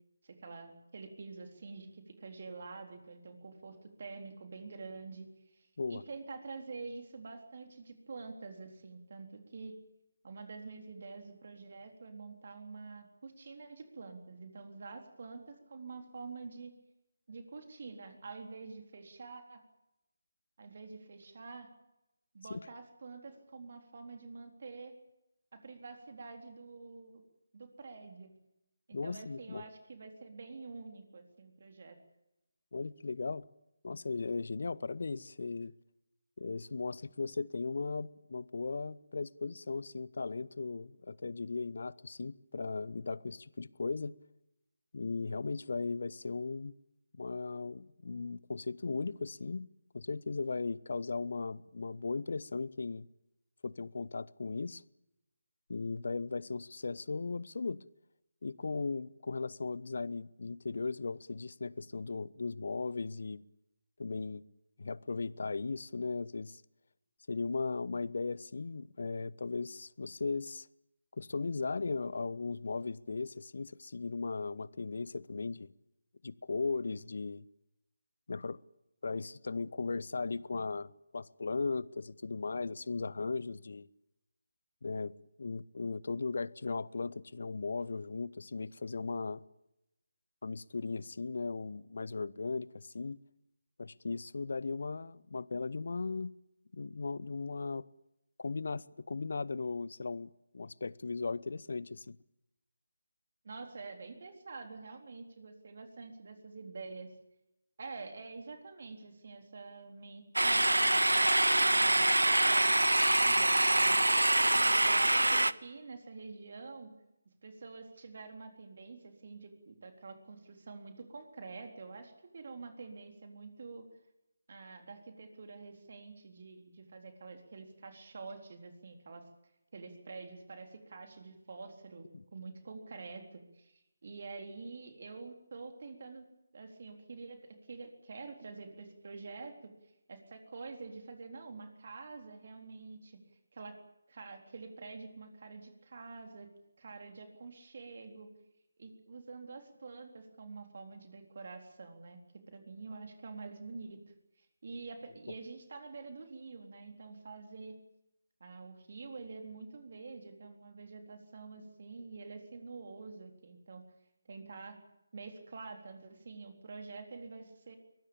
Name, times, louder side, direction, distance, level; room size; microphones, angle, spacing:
voice 1, 0.2-9.8 10.2-16.7 17.3-19.6 20.6-21.7 22.3-25.0 25.5-27.2 27.5-28.3 28.9-32.0 103.4-107.1 107.8-112.1 112.5-112.8 113.1-114.0 114.5-116.9 117.4-123.9 124.5-129.3 129.7-136.3 136.5-139.7 140.1-143.2 143.5-143.8 144.1-146.5 146.8-148.3 148.8-152.2 152.5-154.0 154.4-157.8 158.4-163.8 164.3-164.8 165.1-167.8, right 4 dB, 50° right, 3.9 m, -47 dB
voice 2, 28.9-29.6 32.7-33.5 33.8-35.7 36.4-44.2 44.9-46.8 47.1-49.7 49.9-53.1 53.6-54.8 55.7-57.8 58.4-63.4 64.0-64.4 64.8-66.6 67.3-70.7 71.2-75.7 76.2-77.5 78.3-78.6 79.0-83.9 84.8-85.1 85.4-89.4 90.4-93.2 93.8-96.3 96.7-97.9 98.4-102.2 132.1-132.2, left 4 dB, 55° left, 0.9 m, -37 dB
sound 1, 110.4-115.5, right 1 dB, 80° right, 0.9 m, -25 dB
23.0 x 20.0 x 8.9 m
figure-of-eight pair, 155°, 0 cm